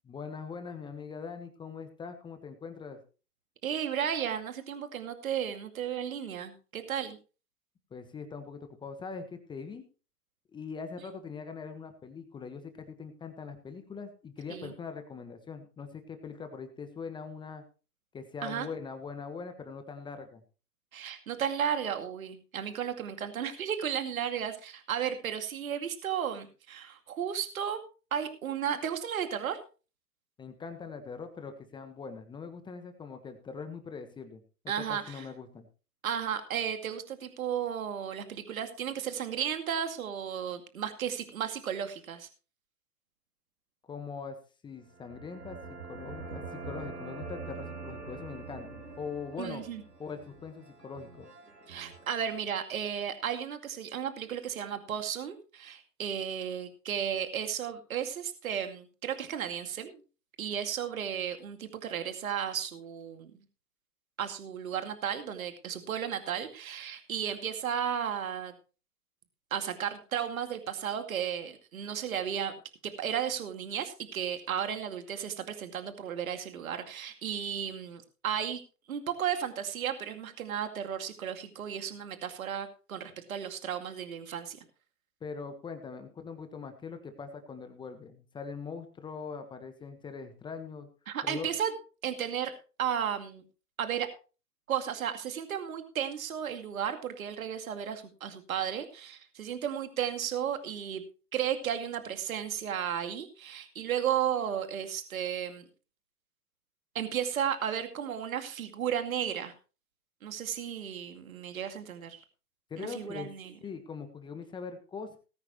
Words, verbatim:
Buenas, buenas, mi amiga Dani, ¿cómo estás? ¿Cómo te encuentras? Hey Brian, hace tiempo que no te, no te veo en línea. ¿Qué tal? Pues sí, estaba un poquito ocupado. ¿Sabes qué? Te vi y hace rato tenía ganas de ver una película. Yo sé que a ti te encantan las películas y quería pedirte Sí. una recomendación. No sé qué película por ahí te suena una que sea Ajá. buena, buena, buena, pero no tan larga. No tan larga. Uy, a mí con lo que me encantan las películas largas. A ver, pero sí he visto justo hay una. ¿Te gustan las de terror? Me encantan las de terror, pero que sean buenas. No me gustan esas como que el terror es muy predecible. Esas Ajá. casi no me gustan. Ajá. Eh, ¿te gusta tipo las películas? ¿Tienen que ser sangrientas o más que psi- más psicológicas? Como así, sangrientas, psicológicas, psicológico. Me gusta el terror psicológico, eso me encanta. O bueno, Ujú. o el suspenso psicológico. A ver, mira, eh, hay uno que se, hay una película que se llama Possum, eh, que eso es este, creo que es canadiense, y es sobre un tipo que regresa a su, a su lugar natal, donde, a su pueblo natal, y empieza a, a sacar traumas del pasado que no se le había, que era de su niñez y que ahora en la adultez se está presentando por volver a ese lugar. Y mm, hay un poco de fantasía, pero es más que nada terror psicológico y es una metáfora con respecto a los traumas de la infancia. Pero cuéntame, cuéntame un poquito más, ¿qué es lo que pasa cuando él vuelve? ¿Salen monstruos, aparecen seres extraños? Ajá, Pero empieza yo, a tener am, a ver cosas, o sea, se siente muy tenso el lugar porque él regresa a ver a su, a su padre, se siente muy tenso y cree que hay una presencia ahí y luego este, empieza a ver como una figura negra. No sé si me llegas a entender. Una creo figura que negra. sí, como que comienza a ver cosas,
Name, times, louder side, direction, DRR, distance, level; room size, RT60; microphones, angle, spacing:
voice 1, 0.0-3.0 7.9-9.8 10.5-17.6 18.1-20.4 30.4-35.7 43.9-44.4 44.6-49.6 50.0-51.3 85.2-90.9 91.2-91.5 112.7-113.3 113.6-115.2, left 5 dB, 10° left, 8 dB, 1.3 m, -42 dB
voice 2, 3.6-7.2 14.5-14.7 18.4-18.7 20.9-27.8 28.1-29.6 34.7-35.3 36.0-42.3 49.4-49.8 51.7-60.0 60.4-63.3 64.2-68.5 69.5-72.5 73.0-78.6 78.9-84.6 91.1-91.7 92.0-92.5 92.8-93.4 93.8-94.1 94.7-101.0 101.3-105.6 106.9-109.5 110.2-112.2 112.8-113.5, right 9 dB, 60° right, 8 dB, 2.3 m, -34 dB
sound 1, 44.8-52.4, right 4 dB, 85° right, 7.1 m, -44 dB
19.0 x 9.7 x 3.1 m, 0.34 s
hypercardioid pair, 130°, 47 cm